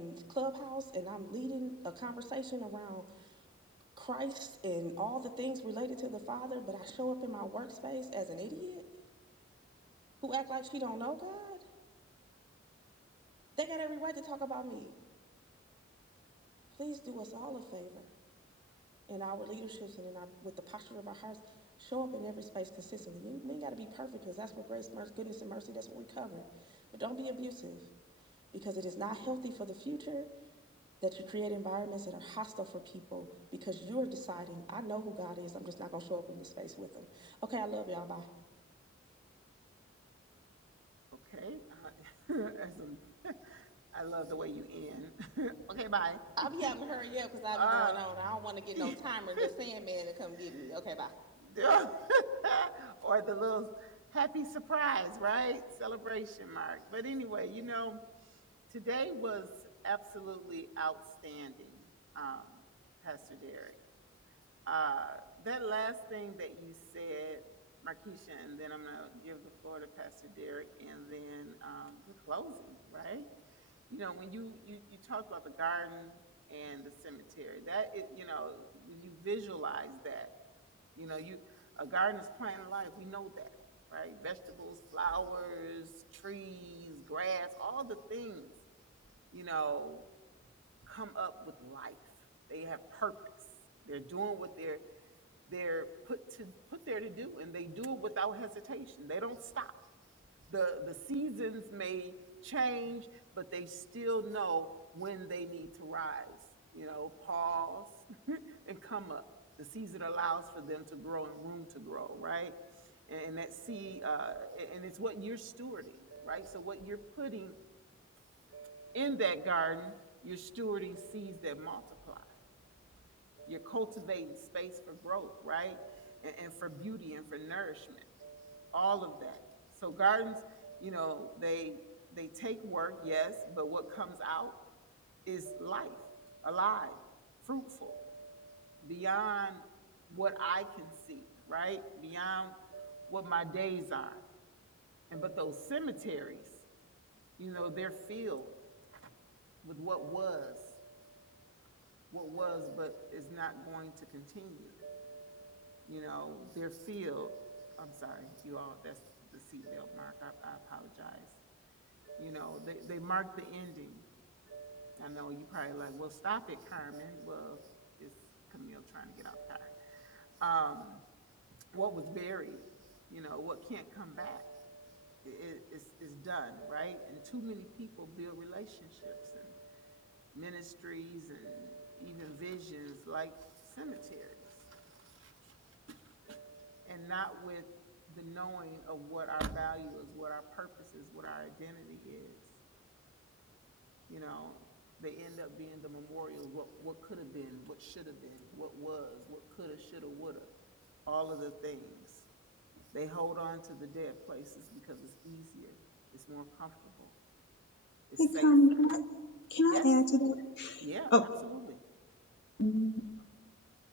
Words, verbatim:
Clubhouse and I'm leading a conversation around Christ and all the things related to the Father, but I show up in my workspace as an idiot who act like she don't know God? They got every right to talk about me. Please do us all a favor in our leaderships and in our, with the posture of our hearts. Show up in every space consistently. You, we ain't got to be perfect because that's what grace, mercy, goodness, and mercy, that's what we cover. But don't be abusive because it is not healthy for the future that you create environments that are hostile for people because you're deciding, I know who God is, I'm just not going to show up in this space with them. Okay, I love y'all, bye. Okay, uh, I love the way you end. Okay, bye. I'll be having to hurry up because I'll be uh, going on. I don't want to get no timer, the Sandman to come get me. Okay, bye. Or the little happy surprise, right? Celebration mark. But anyway, you know, today was absolutely outstanding, um, Pastor Derek. Uh, that last thing that you said, Markeisha, and then I'm going to give the floor to Pastor Derek, and then um, the closing, right? You know, when you, you, you talked about the garden and the cemetery, that, it, you know, when you visualize that, you know, you a garden is plant of life, we know that, right? Vegetables, flowers, trees, grass, all the things, you know, come up with life. They have purpose. They're doing what they're they're put to put there to do, and they do it without hesitation. They don't stop. The the seasons may change, but they still know when they need to rise. You know, pause and come up. The season allows for them to grow and room to grow, right? And, and that seed, uh, and it's what you're stewarding, right? So what you're putting in that garden, you're stewarding seeds that multiply. You're cultivating space for growth, right? And, and for beauty and for nourishment, all of that. So gardens, you know, they they take work, yes, but what comes out is life, alive, fruitful, beyond what I can see, right? Beyond what my days are. And but those cemeteries, you know, they're filled with what was, what was but is not going to continue. You know, they're filled, I'm sorry, you all, that's the seatbelt mark, I, I apologize. You know, they, they mark the ending. I know you probably like, well, stop it, Carmen. Well, it's Camille trying to get out the car. Um, what was buried, you know, what can't come back, it, it's, it's done, right? And too many people build relationships and ministries and even visions like cemeteries. And not with the knowing of what our value is, what our purpose is, what our identity is. You know, they end up being the memorials, what, what could have been, what should have been, what was, what could have, should have, would have, all of the things. They hold on to the dead places because it's easier, it's more comfortable, it's hey, safer. Carmen, can I, can I yes. add to that? Yeah, oh. absolutely. Mm-hmm.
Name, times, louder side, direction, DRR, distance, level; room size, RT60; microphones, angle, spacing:
voice 1, 0.0-3.4 4.0-8.9 10.2-11.7 13.6-14.9 16.8-18.1 19.1-21.4 21.8-27.9 28.5-30.3 31.0-38.3 46.4-51.1, right 2 dB, 25° right, 4 dB, 1.6 m, -40 dB
voice 2, 41.3-43.0 43.2-43.7 43.9-46.2 46.6-46.7 47.5-48.0 48.7-48.9 49.4-49.5 50.5-50.6 51.5-58.0 58.7-59.5 59.8-61.8 62.1-62.5 63.0-63.7 64.7-67.4 67.8-72.0 72.3-73.2 73.9-76.2 76.5-80.3 81.0-81.4 81.8-83.5 83.9-88.5 89.3-90.0 90.9-92.0 92.5-93.1 93.9-94.8 95.5-99.7 100.5-102.1 102.4-103.1 103.3-104.7 104.9-106.4 106.7-107.8 108.3-108.4 108.7-109.2 109.6-112.5 113.1-117.5 118.5-119.9 120.2-122.2 123.4-129.4 129.8-130.4 130.6-131.8 132.1-134.5 135.3-137.0 137.5-139.6 140.1-144.2 145.1-146.4 147.4-149.1 149.6-151.2 152.1-158.9 159.5-161.3 162.0-164.0 164.5-168.1 168.5-171.0 171.7-172.8 173.1-180.0 180.3-183.3 183.8-185.3 185.9-186.0 186.3-187.6 188.1-192.4 194.1-194.6 195.0-200.5 201.1-202.0 202.9-205.7 206.3-207.1 208.1-208.5 209.7-209.9 210.8-211.8, right 4 dB, 80° right, 10 dB, 1.1 m, -39 dB
voice 3, 208.2-209.0 209.5-211.3 212.6-213.3, left 1 dB, 60° left, 8 dB, 1.7 m, -27 dB
28.5 x 23.0 x 8.8 m, 1.2 s
head